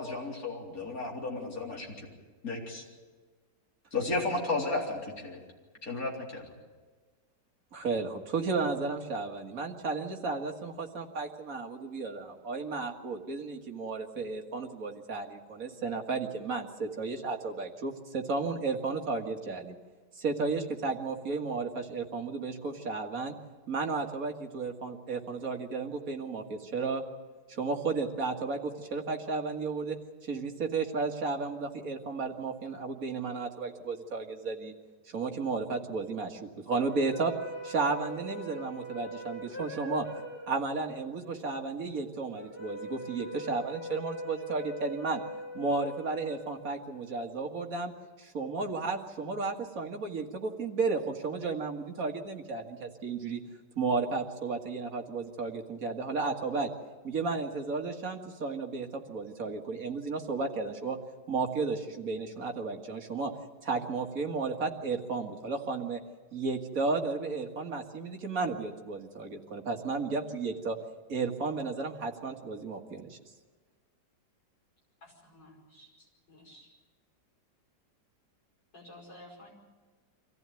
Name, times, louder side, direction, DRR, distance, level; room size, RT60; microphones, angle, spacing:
voice 1, 0.0-2.1 2.4-2.8 3.9-5.4 5.8-6.4, left 2 dB, 50° left, -2 dB, 4.2 m, -33 dB
voice 2, 7.7-19.8 20.2-23.3 23.7-27.0 27.5-30.0 30.2-34.7 35.1-36.4 36.6-37.3 37.6-40.1 40.5-45.2 45.5-47.9 48.2-53.4 53.8-56.7 57.0-61.0 61.3-63.3 63.6-66.0 66.3-70.8 71.1-73.2, right 4 dB, 55° right, 3 dB, 2.2 m, -33 dB
sound 1, 36.7-47.1, equal, 5° left, 5.1 m, -42 dB
voice 3, 75.0-76.7 78.7-79.5, left 1 dB, 80° left, -1 dB, 6.0 m, -53 dB
25.0 x 15.0 x 9.1 m, 1.4 s
omnidirectional pair, 1.9 m